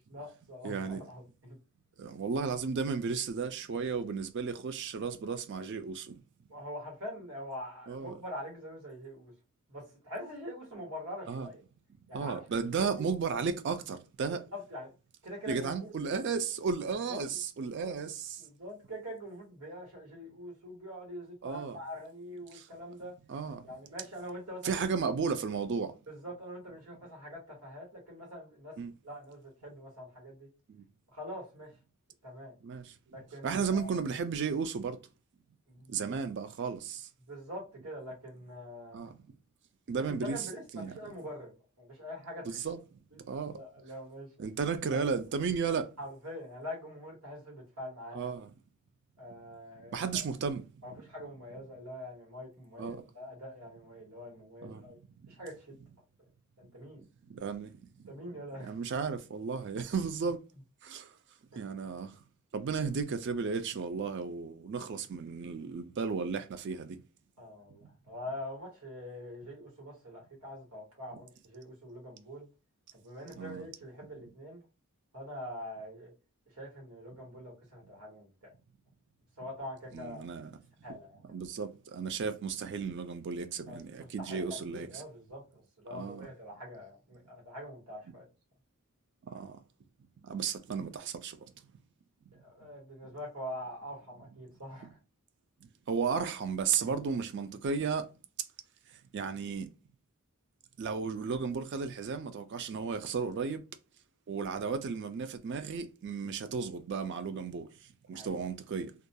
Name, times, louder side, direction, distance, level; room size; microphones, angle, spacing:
voice 1, 0.1-1.5 6.5-9.3 9.7-11.6 12.1-13.2 14.3-14.9 15.2-15.9 17.1-17.9 18.4-23.1 23.6-24.8 26.1-28.7 29.0-30.5 31.1-31.7 32.2-32.5 33.1-34.0 35.7-36.2 37.3-39.1 40.0-42.6 43.1-43.2 43.5-44.5 44.9-45.0 46.0-48.3 49.2-50.2 50.8-55.0 55.3-55.8 56.6-57.0 58.1-58.7 61.5-61.7 67.4-72.5 73.0-74.6 75.1-76.1 76.5-78.5 79.4-80.3 80.8-81.2 83.7-88.3 92.3-95.0 108.1-108.4, equal, 80° right, 1.3 m, -44 dB
voice 2, 0.6-1.0 2.0-6.1 7.9-8.1 11.3-11.5 12.1-14.4 15.5-18.4 21.4-21.8 22.5-22.7 23.3-23.6 24.6-26.0 28.8-28.9 30.7-30.8 32.6-32.9 33.4-35.0 35.9-37.1 38.9-39.1 39.9-40.4 40.7-41.0 42.5-42.8 43.3-43.6 44.4-45.9 48.1-48.5 49.9-50.6 52.8-53.0 54.6-54.9 57.3-58.1 58.6-60.4 60.8-61.1 61.6-62.1 62.5-67.0 73.3-73.7 79.9-80.5 81.2-85.0 85.9-86.3 89.2-89.6 90.2-91.4 95.9-98.1 99.1-99.7 100.8-103.6 104.3-107.7 108.1-108.9, right 5 dB, 55° right, 0.4 m, -34 dB
2.4 x 2.2 x 2.7 m
head